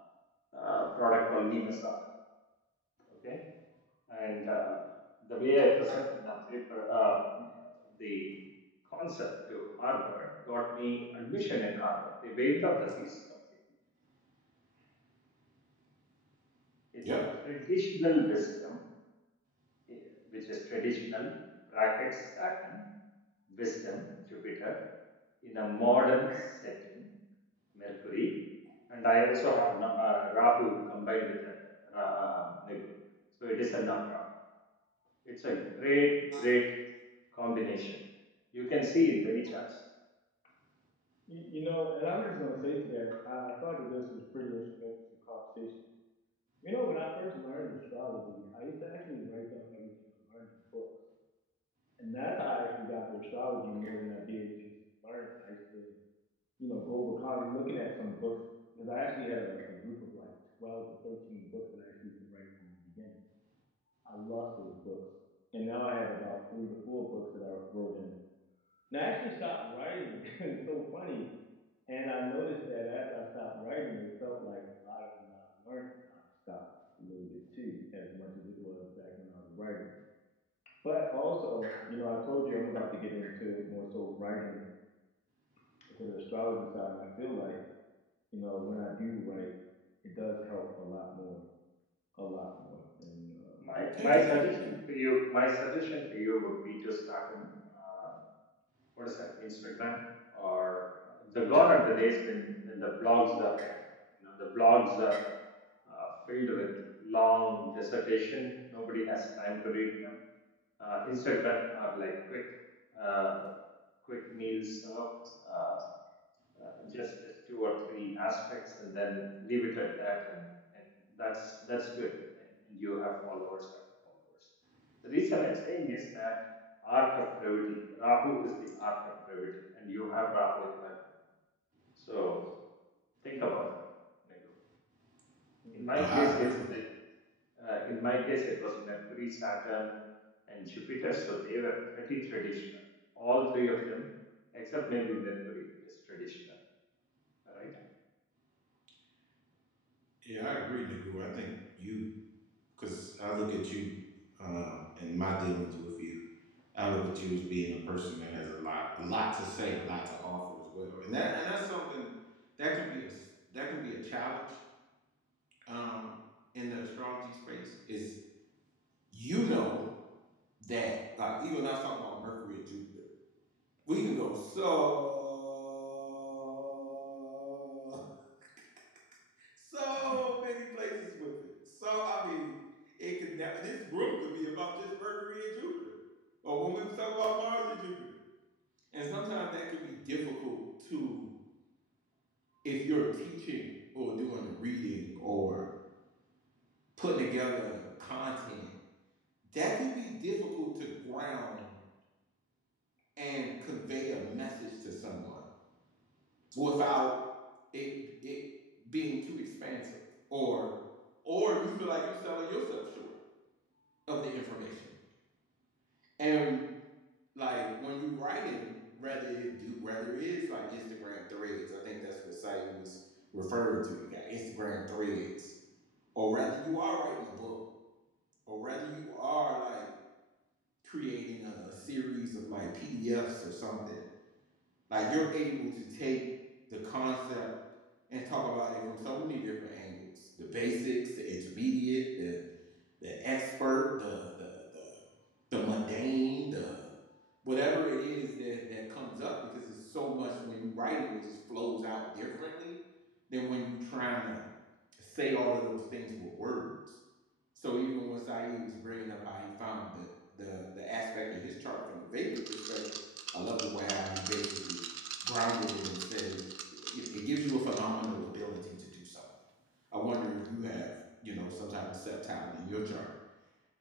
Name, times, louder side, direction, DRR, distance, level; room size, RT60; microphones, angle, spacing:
voice 1, 0.5-2.0 3.2-3.4 4.1-4.9 5.2-7.7 8.0-8.4 8.9-13.2 16.9-17.0 17.4-18.8 19.9-20.0 20.3-21.3 21.7-22.8 23.5-24.7 25.4-26.3 26.6-27.1 27.7-28.3 28.9-31.5 31.9-32.9 33.4-34.2 35.3-36.6 37.4-37.9 38.5-39.8 93.6-97.5 97.7-98.2 99.0-100.0 100.3-103.7 104.2-105.1 105.9-106.7 107.0-110.2 110.8-112.4 112.9-113.5 114.1-115.1 115.4-115.8 116.6-117.1 117.5-120.5 120.7-120.8 121.2-122.1 122.7-123.6 125.0-126.3 126.8-128.9 129.3-129.5 129.7-130.9 132.1-132.4 133.2-133.7 134.3-134.4 135.7-136.8 137.6-139.9 140.5-142.6 143.2-144.1 144.5-145.7 146.1-146.4 147.5-147.7, equal, 55° left, -6 dB, 2.2 m, -32 dB
voice 2, 41.3-44.9 45.3-45.7 46.6-49.9 50.3-50.9 52.0-54.7 55.0-55.9 56.6-58.4 58.7-60.3 60.6-63.1 64.0-65.0 65.5-68.1 68.9-71.3 71.9-76.2 76.5-76.6 77.0-79.9 80.8-84.6 86.0-87.6 88.3-89.5 90.0-91.4 92.2-93.7 135.6-135.9 136.2-136.4 180.1-180.2 192.5-192.6, left 1 dB, 35° left, -4 dB, 1.1 m, -39 dB
voice 3, 136.0-136.6 150.2-151.5 151.8-152.1 152.8-153.9 154.4-156.2 156.7-162.1 162.6-163.2 163.5-164.6 165.7-166.1 166.5-168.1 169.1-169.8 170.6-173.0 173.9-178.0 179.4-181.5 181.8-182.5 183.0-185.9 186.4-188.1 188.9-191.3 192.6-193.7 193.9-195.7 197.0-198.7 199.5-201.7 203.2-205.4 206.5-207.1 207.7-208.4 208.8-210.0 210.3-210.7 211.2-213.1 214.1-214.9 216.2-216.6 217.3-223.0 223.3-225.5 226.1-227.6 228.5-229.9 230.8-234.0 234.9-236.2 236.7-237.5 238.1-242.4 243.0-244.9 245.5-246.9 247.4-252.8 253.3-254.4 255.0-256.7 257.6-260.1 260.3-262.8 263.3-264.8 265.2-266.4 266.8-269.2 269.9-270.9 271.2-273.1, right 2 dB, 45° right, -4 dB, 1.7 m, -36 dB
sound 1, 262.3-268.1 268.4-268.6 268.9-269.0 270.1-270.5, right 8 dB, 75° right, 0.5 m, -42 dB
7.7 x 7.4 x 2.3 m, 1.1 s
head